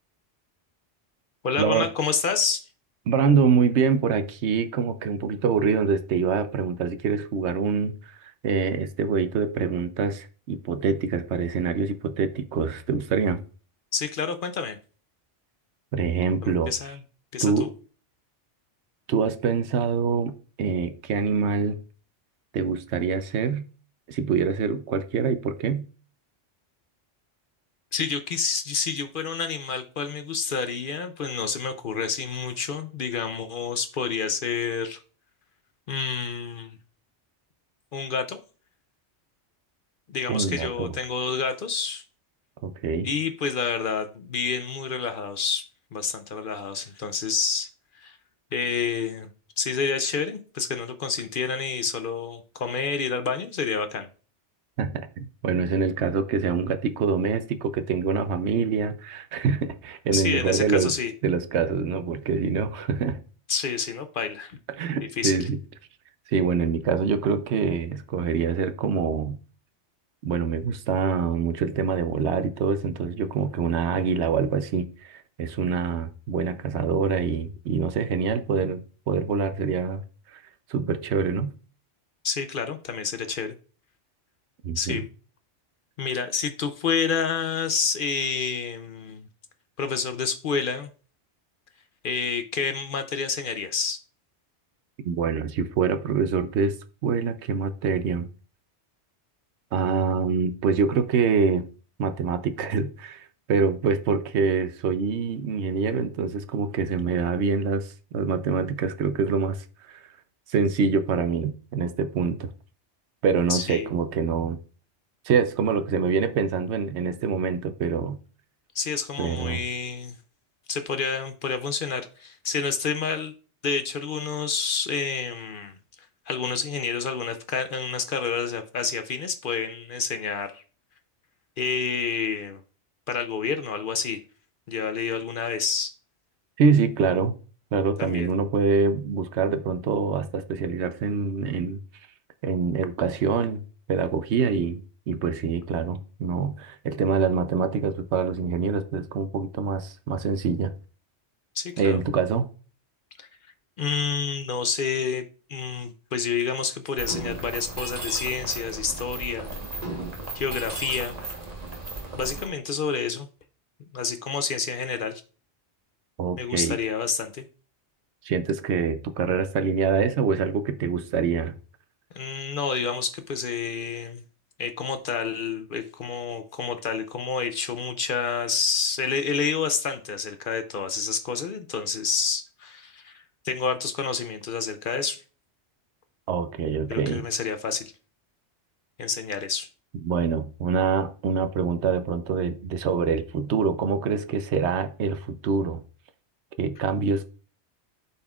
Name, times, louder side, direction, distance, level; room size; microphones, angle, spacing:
voice 1, 1.4-2.6 13.9-14.8 16.4-17.0 17.3-17.7 27.9-35.0 35.9-36.8 37.9-38.4 40.1-42.0 43.0-45.6 45.9-47.7 48.0-48.2 48.5-49.3 49.6-54.1 60.1-61.1 63.5-64.6 65.2-65.5 82.2-83.5 84.7-85.1 86.0-89.2 89.8-90.9 92.0-94.0 113.5-113.9 118.7-120.2 120.7-123.3 123.6-125.7 126.3-130.6 131.6-132.6 133.1-134.2 134.7-135.9 138.0-138.3 151.6-152.0 153.8-159.5 160.3-161.2 162.1-163.3 163.9-165.2 166.4-167.5 172.1-174.2 174.6-185.2 186.9-187.8 189.0-189.7, left 5 dB, 55° left, 0.7 m, -28 dB
voice 2, 3.1-13.4 15.9-16.7 17.4-17.7 19.1-21.8 22.5-23.6 24.1-25.8 40.3-41.0 42.6-43.1 54.8-60.9 61.2-63.2 64.7-65.6 66.3-69.4 70.2-80.0 80.3-80.4 80.7-81.5 84.6-85.0 95.0-96.8 97.0-98.3 99.7-101.7 102.0-110.0 110.5-112.5 113.2-114.6 115.3-118.2 119.2-119.6 136.6-137.3 137.7-141.8 142.4-143.6 143.9-150.7 151.8-152.5 166.2-166.8 168.2-171.5 186.3-187.3 190.0-195.8 196.6-197.3, right 5 dB, 75° right, 0.9 m, -25 dB
Mechanisms, 157.0-162.4, right 2 dB, 35° right, 1.2 m, -35 dB
12.0 x 4.2 x 2.3 m
omnidirectional pair, 1.2 m